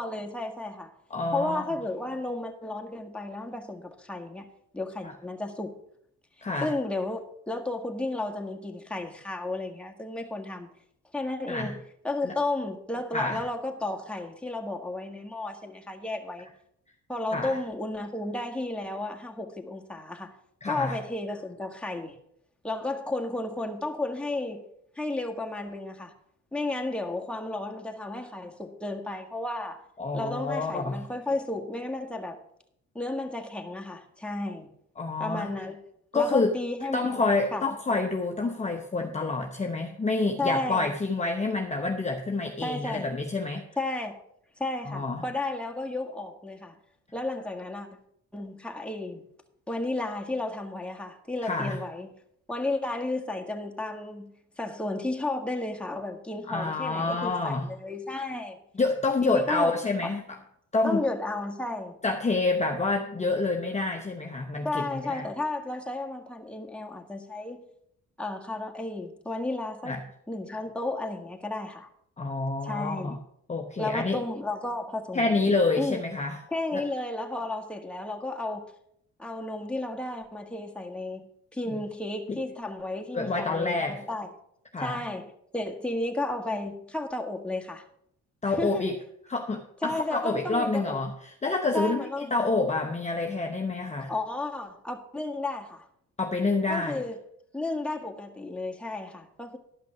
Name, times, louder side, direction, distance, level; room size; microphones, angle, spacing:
voice 1, 0.0-0.9 1.3-4.5 4.7-5.8 6.6-10.7 11.1-11.8 12.0-16.5 17.1-20.3 20.7-22.2 22.6-24.7 25.0-26.1 26.5-29.8 30.1-32.4 33.0-34.7 35.2-35.8 36.1-37.1 37.5-37.6 40.4-40.9 42.6-43.1 43.8-44.2 44.6-46.7 47.1-47.9 48.3-49.2 49.7-52.1 52.5-54.3 54.6-58.6 59.2-59.8 60.0-60.1 60.8-62.0 64.6-67.6 68.2-70.0 70.3-71.9 72.6-73.2 73.8-76.0 76.5-78.7 79.2-81.2 81.5-84.3 84.8-87.8 88.5-88.9 89.8-91.0 91.7-92.3 94.1-95.9 96.7-97.2 97.5-99.6, left 2 dB, 5° left, 1.7 m, -33 dB
voice 2, 1.1-1.6 6.4-6.7 11.5-11.7 12.2-12.3 13.1-13.4 17.3-17.6 20.6-21.0 30.0-31.0 35.0-35.5 36.1-36.5 36.9-43.6 44.9-45.2 51.4-51.8 56.5-57.7 58.8-60.4 60.7-61.0 62.0-65.3 69.8-70.0 72.2-73.2 73.5-74.2 75.1-76.4 76.7-76.8 81.7-81.8 82.3-82.4 83.1-84.0 84.7-85.0 88.4-88.9 89.3-92.0 92.3-94.1 96.2-97.0, left 3 dB, 20° left, 1.0 m, -28 dB
12.0 x 5.8 x 6.0 m
cardioid pair, 90°, 30 cm